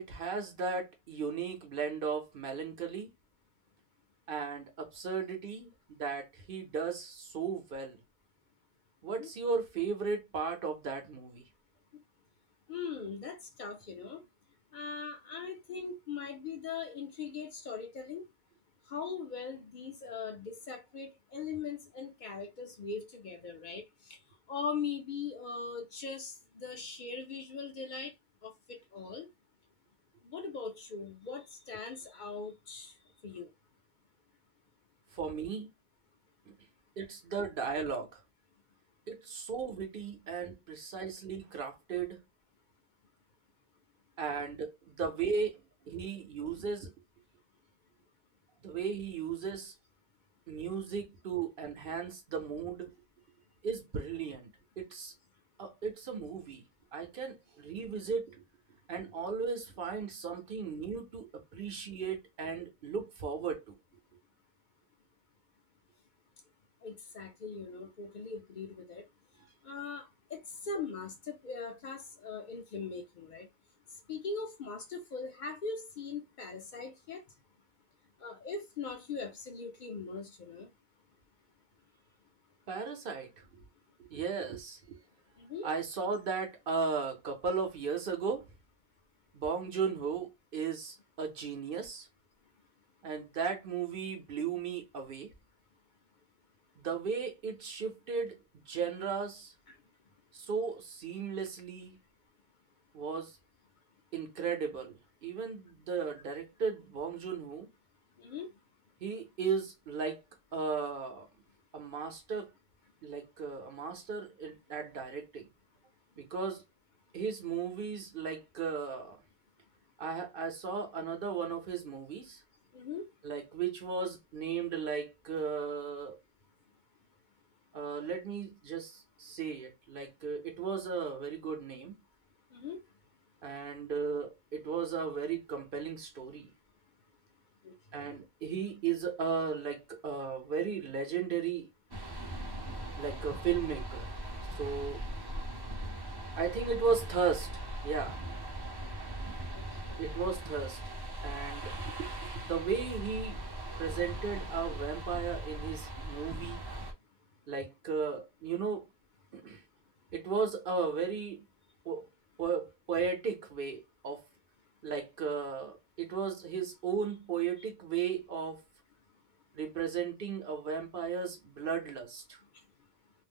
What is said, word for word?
It has that unique blend of melancholy and absurdity that he does so well. What's your favorite part of that movie? Hmm, that's tough, you know. Uh, I think might be the intricate storytelling, how well these uh, disparate elements and characters weave together, right? Or maybe uh, just the sheer visual delight of it all. What about you? What stands out for you? For me, it's the dialogue. It's so witty and precisely crafted, and the way he uses the way he uses music to enhance the mood is brilliant. It's a, it's a movie I can revisit and always find something new to appreciate and look forward to. Exactly, you know, totally agreed with it. Uh, it's a master uh, class uh, in filmmaking, right? Speaking of masterful, have you seen Parasite yet? Uh, if not, you absolutely must, you know. Parasite. Yes, Mm-hmm. I saw that a couple of years ago. Bong Joon-ho is a genius, and that movie blew me away. The way it shifted genres so seamlessly was incredible. Even the director Bong Joon-ho, Mm-hmm. he is like a, a master, like uh, a master in, at directing, because his movies, like uh, I I saw another one of his movies, Mm-hmm. like which was named like uh, uh, let me just say it, like uh, it was a very good name, Mm-hmm. and uh, it was a very compelling story, Okay. and he is a like a very legendary, like a filmmaker. So I think it was Thirst. Yeah, it was Thirst, and the way he presented a vampire in his movie, like uh, you know it was a very po- po- poetic way of, like uh, it was his own poetic way of representing a vampire's bloodlust.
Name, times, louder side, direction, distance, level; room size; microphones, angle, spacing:
voice 1, 0.0-3.1 4.3-8.0 9.0-11.4 35.1-35.7 37.0-38.2 39.1-42.2 44.2-45.5 45.9-46.9 48.6-49.7 50.5-52.9 53.6-54.5 54.8-55.1 55.6-56.6 56.9-58.4 58.9-63.8 82.7-83.3 84.0-85.0 85.6-88.5 89.3-92.1 93.0-95.3 96.8-98.4 98.7-99.5 100.3-102.0 102.9-103.4 104.1-105.0 105.2-107.7 109.0-110.2 110.5-111.3 111.7-112.5 113.0-115.5 116.2-116.6 117.1-119.2 120.0-122.4 123.2-126.2 127.7-131.9 133.4-136.5 137.9-141.7 142.6-144.1 144.6-145.0 146.3-148.2 150.0-150.8 151.2-153.4 153.8-156.6 157.5-158.9 159.3-159.6 160.1-161.4 161.8-162.1 162.4-164.2 164.8-168.6 169.5-172.4, right 5 dB, 65° right, 0.9 m, -35 dB
voice 2, 12.7-14.2 14.7-18.2 18.9-24.2 24.5-28.1 28.4-29.3 30.2-32.9 33.2-33.5 66.8-69.0 69.6-73.5 74.1-77.2 78.2-80.7 85.4-85.7 99.7-99.8 108.2-108.5 122.7-123.1 132.5-132.8 137.6-138.2 149.5-150.0, left 5 dB, 55° left, 0.7 m, -40 dB
sound 1, 141.9-156.9, right 1 dB, 30° right, 0.5 m, -40 dB
2.5 x 2.0 x 3.4 m
omnidirectional pair, 1.0 m